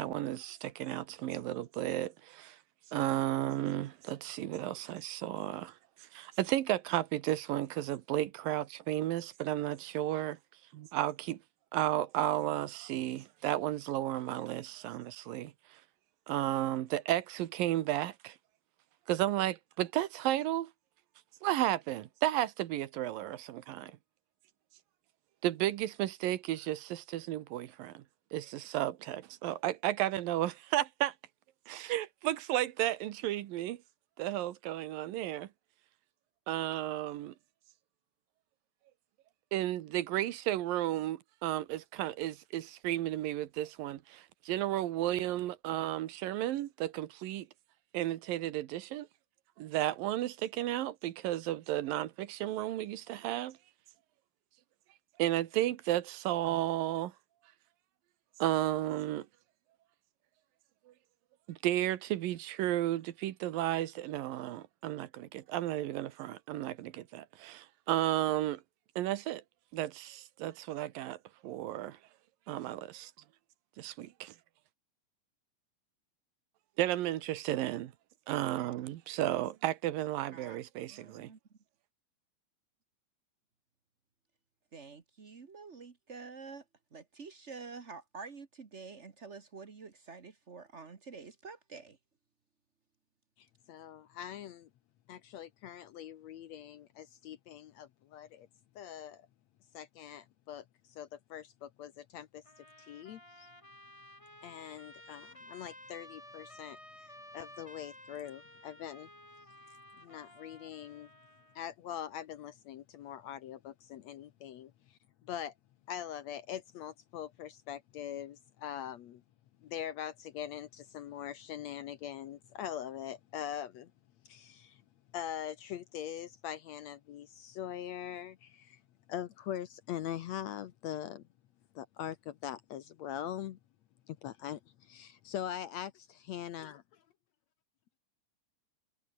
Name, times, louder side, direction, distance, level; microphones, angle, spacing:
voice 1, 0.0-2.6 2.9-5.8 6.1-10.4 10.7-11.4 11.7-15.8 16.3-18.4 19.1-20.7 21.4-24.0 25.4-28.0 28.3-31.1 31.7-33.8 34.2-35.5 36.5-37.3 39.5-47.5 47.9-49.1 49.6-53.6 55.2-57.1 58.4-59.3 61.5-68.6 69.0-69.4 69.7-71.2 71.4-72.0 72.5-73.1 73.8-74.3 76.8-77.9 78.3-81.3, right 14 dB, 80° right, 2.8 m, -33 dB
voice 2, 80.9-81.4 84.7-86.6 86.9-92.0, right 4 dB, 60° right, 0.7 m, -48 dB
voice 3, 93.4-94.7 95.1-98.5 98.8-99.3 99.7-103.5 104.4-109.1 110.0-111.1 111.6-115.5 115.9-119.2 119.6-123.9 124.2-124.8 125.1-128.8 129.1-131.2 131.8-133.6 134.1-136.8, left 10 dB, 65° left, 1.8 m, -42 dB
Trumpet, 102.4-111.6, left 1 dB, 10° left, 7.0 m, -54 dB
omnidirectional pair, 4.0 m